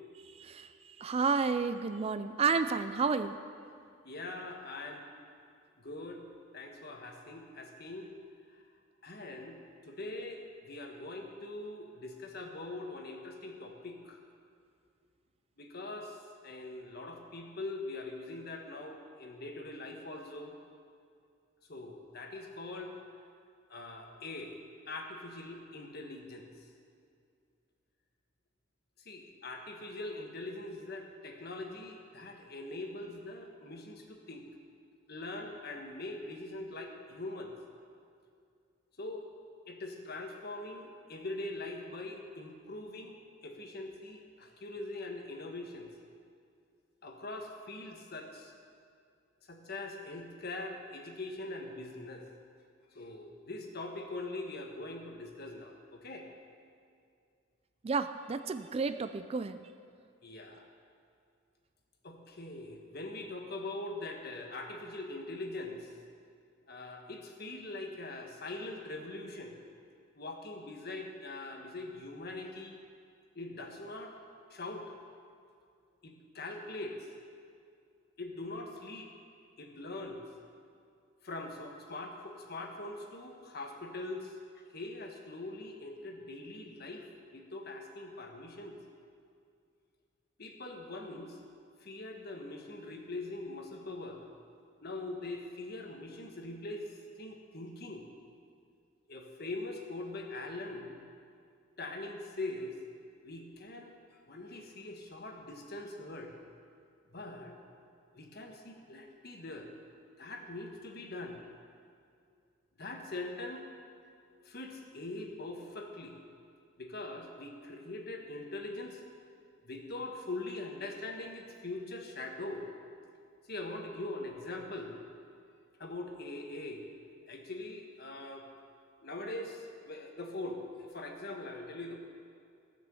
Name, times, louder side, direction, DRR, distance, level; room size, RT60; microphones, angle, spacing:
voice 1, 0.4-3.3 57.8-59.6, right 5 dB, 30° right, 11 dB, 0.4 m, -31 dB
voice 2, 4.0-5.1 5.8-6.2 6.5-8.1 9.0-9.6 9.8-14.2 15.6-20.6 21.7-22.9 23.7-24.5 24.9-26.7 29.0-34.5 35.1-37.5 39.0-39.3 39.7-43.1 43.4-45.9 47.0-48.5 49.4-52.3 52.9-56.3 60.2-60.7 62.0-65.9 66.7-69.5 70.1-72.8 73.3-74.2 74.5-74.9 76.0-77.0 78.2-79.1 79.6-80.2 81.2-84.4 84.7-88.8 90.4-91.4 91.8-94.3 94.8-96.9 97.2-98.0 99.1-101.0 101.8-102.8 103.2-103.9 104.3-106.3 107.1-107.6 108.1-109.7 110.2-111.4 112.8-113.6 114.4-116.2 116.8-119.0 119.6-122.6 123.5-125.0 125.8-126.8 127.3-128.5 129.0-132.0, left 2 dB, 55° left, 3 dB, 1.4 m, -42 dB
15.5 x 6.1 x 7.0 m, 2.3 s
head